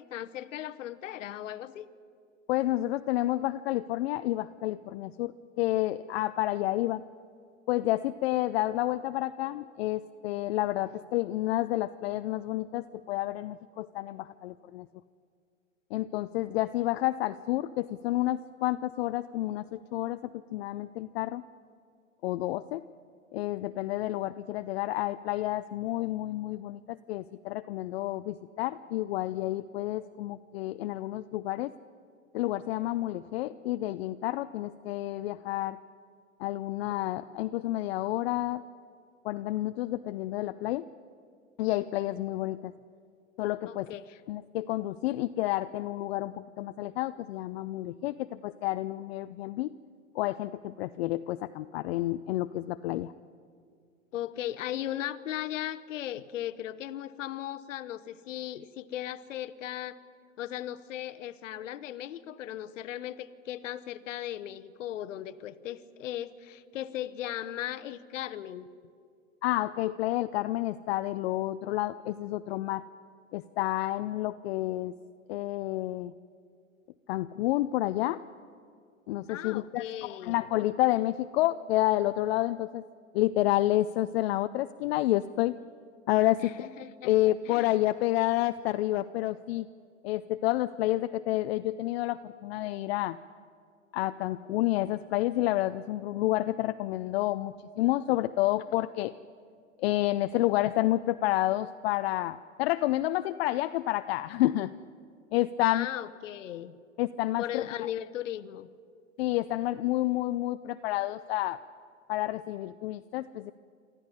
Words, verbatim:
¿Están cerca de la frontera o algo así? Pues nosotros tenemos Baja California y Baja California Sur, que ah, para allá iba. Pues ya si te das la vuelta para acá, este, la verdad es que unas de las playas más bonitas que puede haber en México están en Baja California Sur. Entonces ya si bajas al sur, que sí son unas cuantas horas, como unas ocho horas aproximadamente en carro, o doce, eh, depende del lugar que quieras llegar. Hay playas muy, muy, muy bonitas que sí te recomiendo visitar. Igual y ahí puedes como que en algunos lugares, el lugar se llama Mulegé y de allí en carro tienes que viajar alguna, incluso media hora, cuarenta minutos dependiendo de la playa. Y hay playas muy bonitas. Solo que pues Ok. tienes que conducir y quedarte en un lugar un poquito más alejado que se llama Mulegé, que te puedes quedar en un Airbnb o hay gente que prefiere pues acampar en, en lo que es la playa. Ok, hay una playa que, que creo que es muy famosa, no sé si, si queda cerca, o sea, no sé, eh, se hablan de México, pero no sé realmente qué tan cerca de México o donde tú estés es, que se llama El Carmen. Ah, ok, Playa del Carmen está del otro lado, ese es otro mar. Está en lo que es eh, Cancún, por allá. No sé si Ah, ok. ubicas como en la colita de México, queda del otro lado, entonces literal eso es en la otra esquina y yo estoy ahora sí que eh, por allá pegada hasta arriba, pero sí, este, todas las playas de que te- yo he tenido la fortuna de ir a, a Cancún y a esas playas y la verdad es un lugar que te recomiendo muchísimo, sobre todo porque en ese lugar están muy preparados para, te recomiendo más ir para allá que para acá. Están, Ah, ok. están más Por el, a preparados. nivel turismo. Sí, están muy, muy, muy preparados a, para recibir turistas, pues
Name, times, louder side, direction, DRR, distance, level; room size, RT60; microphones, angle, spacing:
voice 1, 0.0-1.9 43.7-44.2 54.1-60.0 60.4-68.7 79.3-80.4 86.4-87.1 87.4-87.7 105.6-106.7 107.4-108.7, left 12 dB, 70° left, 13 dB, 1.1 m, -37 dB
voice 2, 2.5-5.3 5.6-7.0 7.7-14.9 15.9-21.4 22.2-22.8 23.3-31.7 32.3-35.8 36.4-38.6 39.2-40.9 41.6-42.7 43.4-43.9 44.3-49.7 50.1-53.1 69.4-72.8 73.3-74.9 75.3-76.1 77.1-78.2 79.1-82.8 83.1-85.6 86.1-86.7 87.0-89.7 90.0-93.2 93.9-99.1 99.8-104.7 105.3-105.9 107.0-107.7 109.2-111.6 112.1-113.5, left 16 dB, 50° left, 12 dB, 0.6 m, -29 dB
23.5 x 14.0 x 10.0 m, 2.2 s
hypercardioid pair, 110°, 39 cm